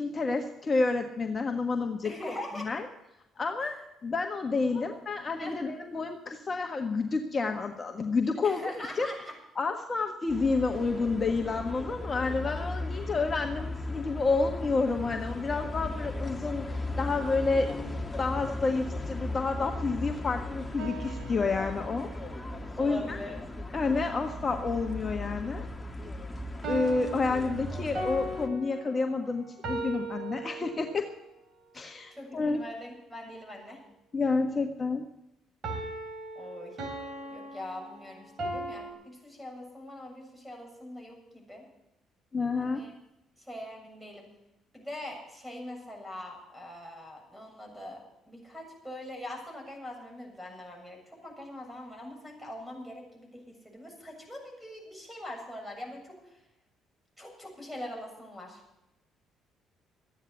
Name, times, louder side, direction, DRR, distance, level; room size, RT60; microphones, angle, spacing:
voice 1, 0.0-2.1 2.6-2.8 3.4-3.8 4.0-8.6 9.0-9.1 9.6-17.7 18.2-22.1 22.8-23.2 23.7-25.7 26.7-31.1 31.7-32.6 34.1-35.0 42.3-42.8, left 3 dB, 35° left, 4 dB, 1.4 m, -29 dB
voice 2, 2.0-2.8 4.7-4.8 5.4-5.6 8.4-9.3 22.8-23.3 31.7-33.8 36.4-36.8 37.3-41.7 42.6-42.9 43.4-44.3 44.7-56.4 57.2-58.6, left 1 dB, 5° right, 2 dB, 7.3 m, -42 dB
sound 1, 10.3-28.5, left 2 dB, 15° left, 1.9 m, -37 dB
sound 2, 20.8-22.2 26.6-31.2 35.6-38.9, right 2 dB, 45° right, 3.7 m, -38 dB
14.0 x 9.8 x 8.3 m, 0.88 s
hypercardioid pair, 50°, 0 cm